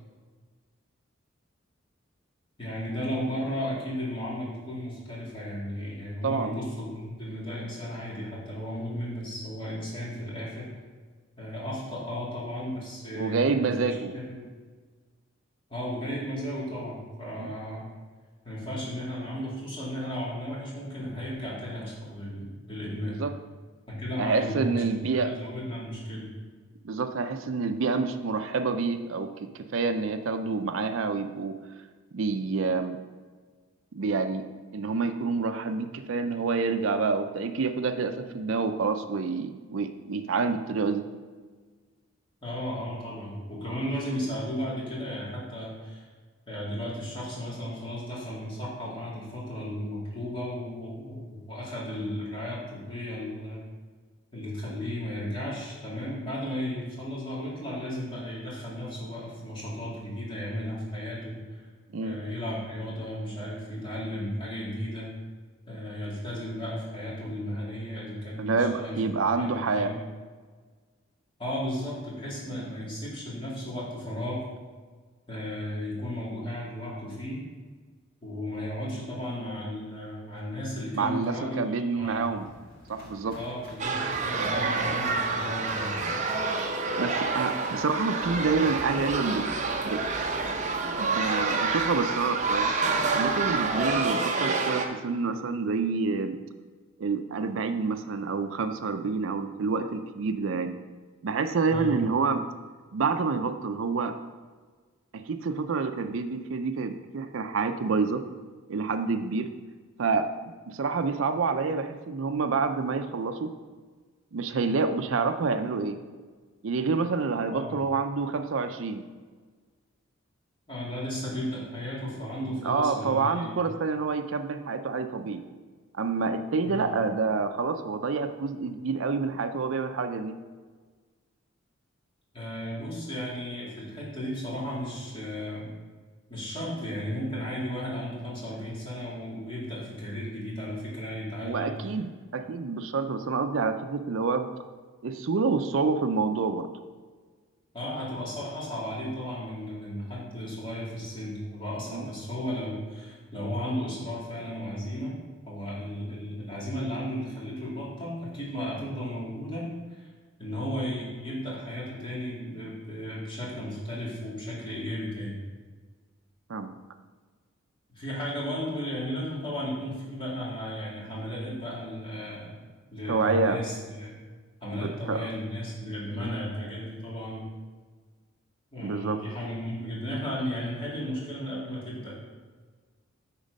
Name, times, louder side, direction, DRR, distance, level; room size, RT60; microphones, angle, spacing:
voice 1, 2.6-10.7 11.4-14.4 15.7-17.9 18.4-23.2 23.9-26.3 42.4-46.1 46.5-53.7 54.3-61.6 62.0-65.1 65.7-70.0 71.4-74.5 75.3-77.4 78.2-82.3 83.3-85.9 101.7-102.0 117.5-117.7 120.7-123.5 126.6-126.9 132.3-135.7 136.3-141.9 147.7-155.1 155.5-160.1 160.4-165.4 167.9-172.6 172.9-174.1 174.6-177.5 178.7-182.2, equal, 25° left, -6 dB, 2.6 m, -35 dB
voice 2, 6.2-6.6 13.2-14.1 17.4-17.5 23.2-23.3 24.2-25.4 26.8-31.6 32.1-33.0 33.9-34.5 34.7-41.1 61.9-62.2 68.4-69.9 72.6-72.7 80.9-82.5 82.9-83.4 84.8-85.0 86.9-89.6 89.8-90.1 91.0-92.7 93.1-96.4 97.0-100.8 101.2-102.5 102.9-104.2 105.1-108.3 108.7-109.5 110.0-113.5 114.3-116.0 116.6-119.0 122.6-125.4 125.9-130.4 141.4-144.5 145.0-146.7 151.9-152.1 166.5-166.7 173.1-173.6 174.7-175.3 176.2-176.3 178.8-179.2, right 4 dB, 75° right, 9 dB, 0.5 m, -28 dB
Walk footsteps, 82.0-90.5, left 1 dB, 45° left, 2.0 m, -48 dB
sound 1, 83.8-94.9, right 3 dB, 40° right, 0.7 m, -28 dB
sound 2, 88.2-94.0, equal, 10° right, 2.0 m, -42 dB
9.0 x 4.5 x 5.2 m, 1.4 s
head